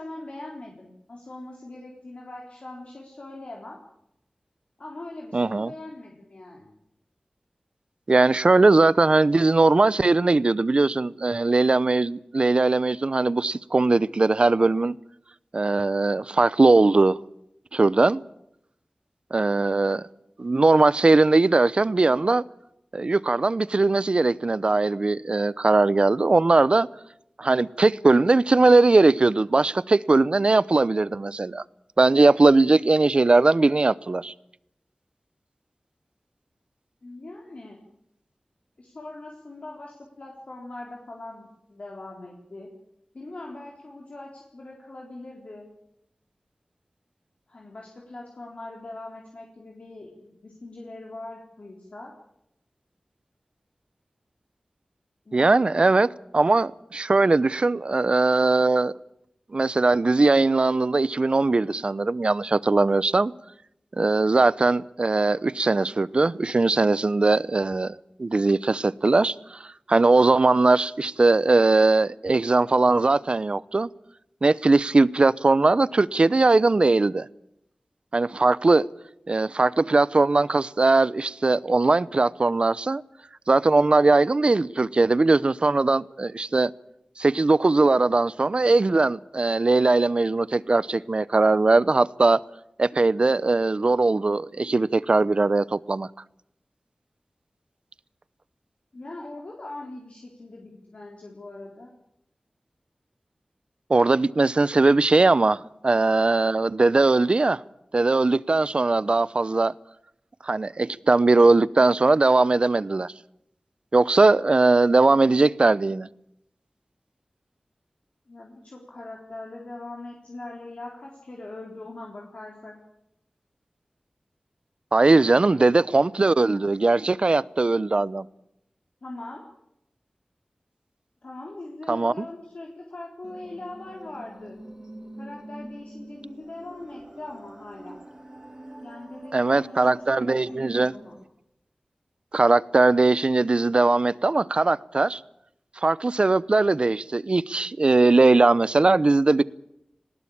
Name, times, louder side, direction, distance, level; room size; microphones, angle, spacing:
voice 1, 0.0-3.8 4.8-6.7 37.0-37.8 38.8-42.7 43.1-45.7 47.5-52.1 55.3-55.7 98.9-101.9 118.3-122.8 125.1-125.6 129.0-129.5 131.2-134.6 135.2-138.0 138.8-141.2, left 2 dB, 65° left, 3.9 m, -41 dB
voice 2, 5.3-5.7 8.1-14.9 15.5-17.2 17.7-18.2 19.3-20.0 20.4-22.4 22.9-26.9 27.4-31.6 32.0-34.3 55.3-56.1 56.3-58.9 59.5-63.3 64.0-73.9 74.4-77.3 78.1-78.9 79.3-83.0 83.5-86.7 87.2-92.4 92.8-96.1 103.9-107.6 107.9-109.7 110.4-113.1 113.9-116.1 124.9-128.3 131.9-132.2 139.3-140.9 142.3-145.2 145.8-149.4, right 3 dB, 55° right, 0.7 m, -20 dB
sound 1, 133.2-141.2, right 1 dB, 30° right, 3.5 m, -44 dB
19.5 x 18.0 x 8.7 m
wide cardioid pair, 45°, 2 cm